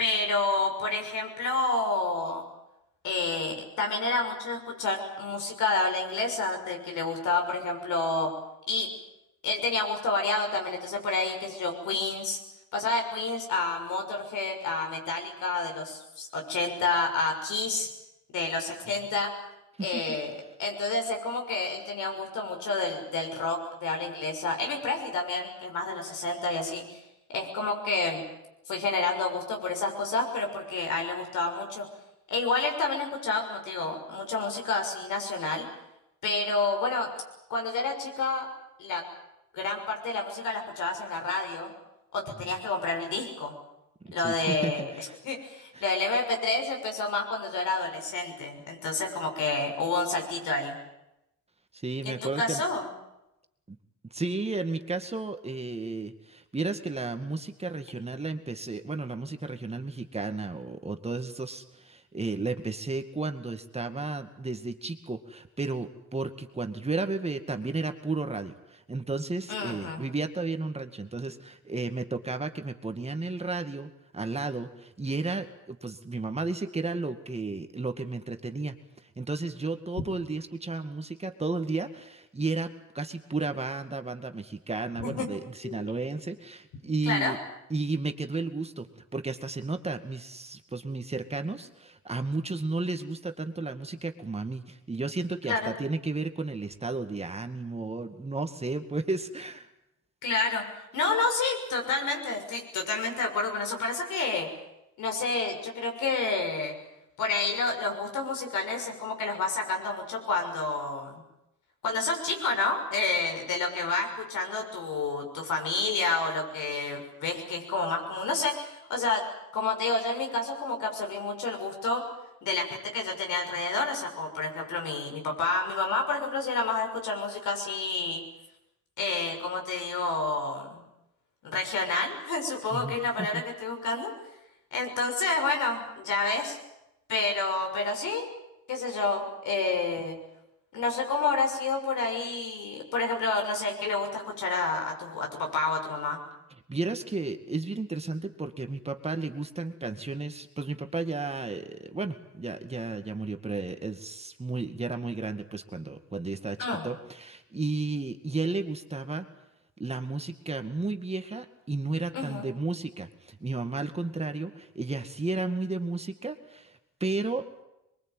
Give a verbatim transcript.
Pero, por ejemplo, eh, también era mucho de escuchar música de habla inglesa, de que le gustaba, por ejemplo, y él tenía gusto variado también, entonces por ahí, qué sé yo, Queens, pasaba de Queens a Motorhead, a Metallica de los ochenta, a Kiss de los setenta, eh, entonces es como que él tenía un gusto mucho del, del rock de habla inglesa. Elvis Presley también, es más de los sesenta y así, es como que fui generando gusto por esas cosas, pero porque a él le gustaba mucho. E igual él también escuchaba, como te digo, mucha música así nacional, pero bueno, cuando yo era chica, la gran parte de la música la escuchabas en la radio, o te tenías que comprar el disco. Lo de... lo del eme pe tres empezó más cuando yo era adolescente, entonces como que hubo un saltito ahí. Sí, me ¿En tu acuerdo que caso? sí, en mi caso, eh, vieras que la música regional la empecé, bueno, la música regional mexicana o, o todos estos, eh, la empecé cuando estaba desde chico, pero porque cuando yo era bebé también era puro radio. Entonces, eh, Ujú. vivía todavía en un rancho, entonces eh, me tocaba que me ponían el radio al lado y era, pues mi mamá dice que era lo que, lo que me entretenía. Entonces yo todo el día escuchaba música, todo el día, y era casi pura banda, banda mexicana, bueno, de, de sinaloense, Claro. y, y me quedó el gusto, porque hasta se nota, mis, pues mis cercanos, a muchos no les gusta tanto la música como a mí, y yo siento que hasta Claro. tiene que ver con el estado de ánimo, no sé, pues, Claro. No, no, sí, totalmente, estoy totalmente de acuerdo con eso. Parece que, no sé, yo creo que por ahí lo- los gustos musicales es como que los vas sacando mucho cuando, cuando sos chico, ¿no? De, de lo que va escuchando tu, tu familia o lo que ves que es como más común, no sé. O sea, como te digo, yo en mi caso como que absorbí mucho el gusto de la gente que yo tenía alrededor, o sea, como por ejemplo mi, mi papá, mi mamá, por ejemplo, sí era más de escuchar música así eh, como te digo, regional, supongo que es la palabra que estoy buscando. Entonces, bueno, ya ves, pero, pero sí, qué sé yo, eh, no sé cómo habrá sido por ahí, por ejemplo, no sé, qué le gusta escuchar a, a tu, a tu papá o a tu mamá. vieras que es bien interesante porque a mi papá le gustan canciones, pues mi papá ya, eh, bueno, ya, ya, ya murió, pero es muy, ya era muy grande pues cuando, cuando yo estaba chiquito, Ah, y, y a él le gustaba la música muy vieja y no era tan de ujú, música. Mi mamá al contrario, ella sí era muy de música, pero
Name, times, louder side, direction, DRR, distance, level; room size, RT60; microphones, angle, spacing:
voice 1, 0.0-2.4 3.0-8.3 8.7-8.9 9.4-12.4 12.7-17.9 18.3-19.3 19.8-27.0 27.3-28.2 28.7-31.8 32.3-35.7 36.2-37.1 37.5-38.5 38.8-39.0 39.5-41.7 42.1-43.5 44.1-50.8 52.0-52.9 69.5-70.0 85.0-85.3 85.6-85.8 87.1-87.3 95.5-95.7 100.2-100.6 100.9-104.5 105.0-106.7 107.2-111.2 111.8-119.2 119.5-122.0 122.4-128.2 129.0-130.8 131.4-134.1 134.7-136.6 137.1-138.3 138.7-140.2 140.7-146.2 156.6-156.9 162.1-162.5, left 3 dB, 80° left, 3 dB, 6.6 m, -29 dB
voice 2, 19.8-20.2 44.2-45.2 45.7-45.8 51.7-52.6 53.7-53.8 54.0-78.8 79.2-87.4 87.7-99.7 132.7-133.4 146.7-156.6 156.8-159.3 159.8-167.6, right 3 dB, 20° right, 7 dB, 2.1 m, -33 dB
23.0 x 22.5 x 9.2 m, 0.88 s
cardioid pair, 90°, 30 cm